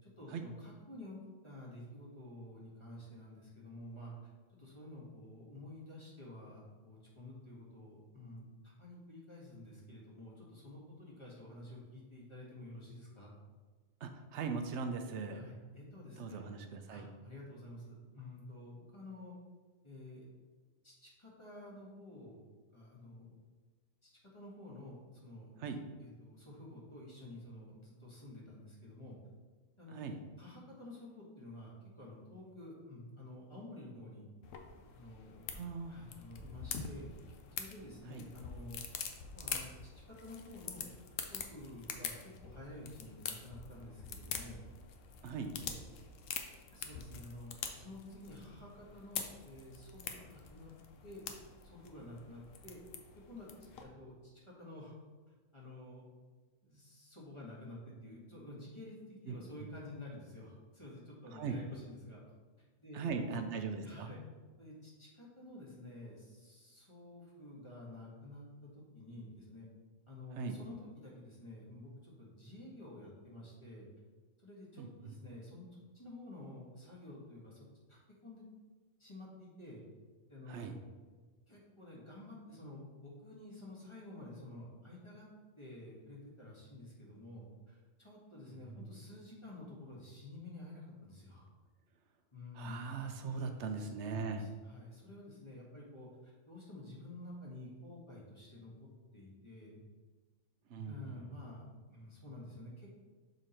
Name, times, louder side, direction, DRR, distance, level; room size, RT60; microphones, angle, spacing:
voice 1, 0.0-4.1 4.6-13.3 15.3-16.5 16.9-19.3 19.8-20.2 20.8-22.4 22.7-23.4 24.0-25.5 26.0-29.2 29.8-30.0 30.4-34.3 34.9-35.5 35.9-37.1 37.5-38.8 39.3-39.7 40.1-40.9 41.2-44.6 45.6-45.8 46.7-50.7 51.0-51.3 51.6-52.8 53.1-53.5 53.8-54.9 55.5-56.0 56.6-62.2 62.8-63.4 63.8-64.2 64.6-69.7 70.1-73.9 74.4-75.7 75.9-78.4 79.0-79.8 80.3-80.8 81.5-85.2 85.6-91.4 92.3-93.0 93.3-99.8 100.8-101.6 101.9-103.0, left 1 dB, 20° left, -6 dB, 1.5 m, -51 dB
voice 2, 14.0-15.4 16.2-17.1 25.6-25.8 29.9-30.2 35.5-36.0 38.1-38.3 45.2-45.5 59.3-59.4 61.3-61.6 62.9-64.1 70.3-70.6 74.8-75.2 80.5-80.8 88.7-88.9 92.5-94.5 100.7-101.3, right 5 dB, 65° right, 6 dB, 0.8 m, -40 dB
sound 1, 34.4-53.8, left 6 dB, 75° left, 1.0 m, -45 dB
6.3 x 3.8 x 4.3 m, 1.4 s
omnidirectional pair, 1.4 m